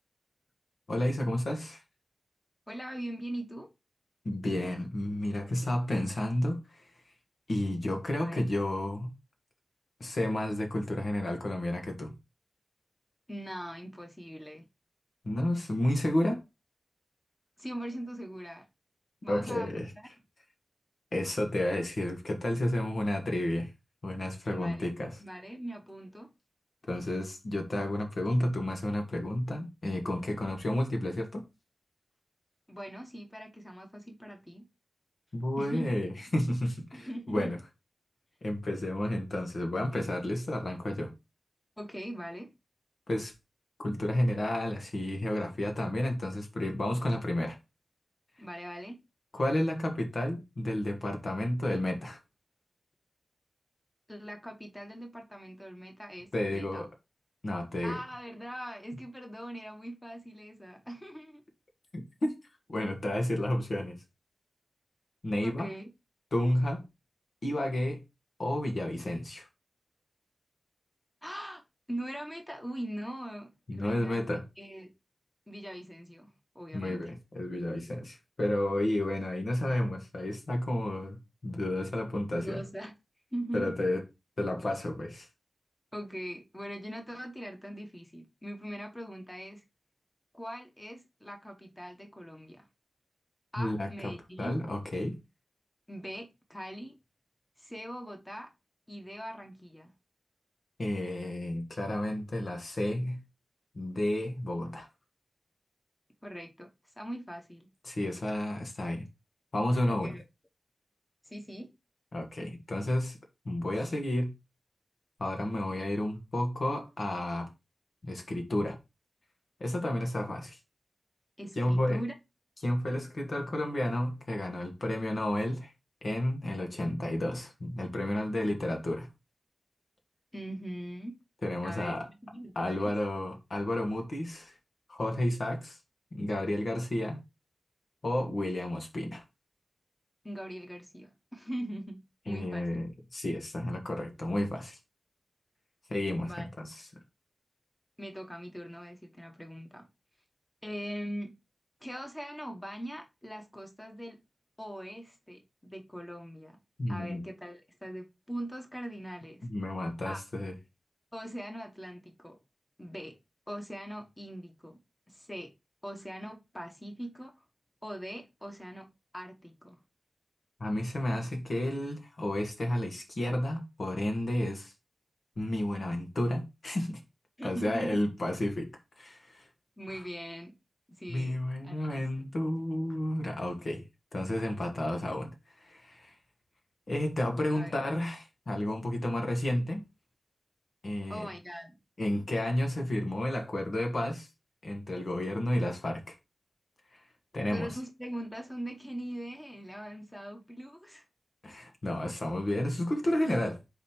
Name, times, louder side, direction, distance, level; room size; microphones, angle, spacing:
voice 1, 0.9-1.8 4.2-6.8 7.5-9.1 10.0-12.1 15.2-16.4 19.3-19.9 21.1-23.7 24.0-25.2 26.9-31.4 35.3-37.6 38.4-41.1 43.1-43.3 43.8-47.6 49.3-52.2 56.3-56.9 57.4-58.0 61.9-62.4 62.7-64.0 65.2-65.7 66.3-66.8 67.4-68.0 68.4-69.5 73.7-74.4 76.7-82.6 83.5-84.0 84.4-85.3 93.6-94.1 94.4-95.2 100.8-103.2 103.7-104.9 107.8-109.1 109.5-110.2 112.1-113.2 113.4-114.3 115.2-117.5 118.0-118.8 119.6-120.6 121.6-122.0 122.6-125.7 126.0-129.1 131.4-132.0 132.5-134.5 134.9-135.8 136.1-137.2 138.0-139.2 142.3-142.9 143.1-144.8 145.9-146.9 156.8-157.2 159.4-160.5 170.6-174.7 175.4-177.0 177.4-178.7 179.0-179.5 181.1-183.8 184.1-185.3 185.6-186.1 186.9-189.8 190.8-191.3 192.0-194.3 194.6-196.1 196.9-197.0 197.3-197.7 201.4-203.6, left 1 dB, 70° left, 1.5 m, -31 dB
voice 2, 2.7-3.7 8.2-8.4 13.3-14.6 17.6-18.7 19.2-19.7 24.5-24.9 25.2-26.3 32.7-34.7 35.6-35.9 36.9-37.5 41.8-42.5 48.4-49.0 54.1-56.8 57.8-61.4 65.4-65.9 71.2-71.6 71.9-74.3 74.6-74.9 75.5-77.1 82.3-82.9 83.3-83.8 85.9-89.6 90.3-92.7 93.5-94.6 95.9-97.0 97.6-98.5 98.9-99.9 106.2-106.7 107.0-107.7 109.9-110.2 111.2-111.7 121.4-122.1 130.3-131.2 131.6-132.9 140.2-142.0 142.2-142.7 146.2-146.5 148.0-149.9 150.6-151.3 151.8-154.2 154.6-156.6 156.9-159.5 160.0-160.2 161.1-162.4 162.8-163.2 163.5-164.8 165.1-165.5 165.8-167.3 167.8-168.9 169.1-169.8 177.4-178.0 179.8-180.5 180.9-181.4 181.6-182.0 187.5-187.7 191.1-191.8 197.5-201.0, equal, 15° left, 1.2 m, -41 dB
5.2 x 4.1 x 4.4 m
wide cardioid pair, 65°, 0 cm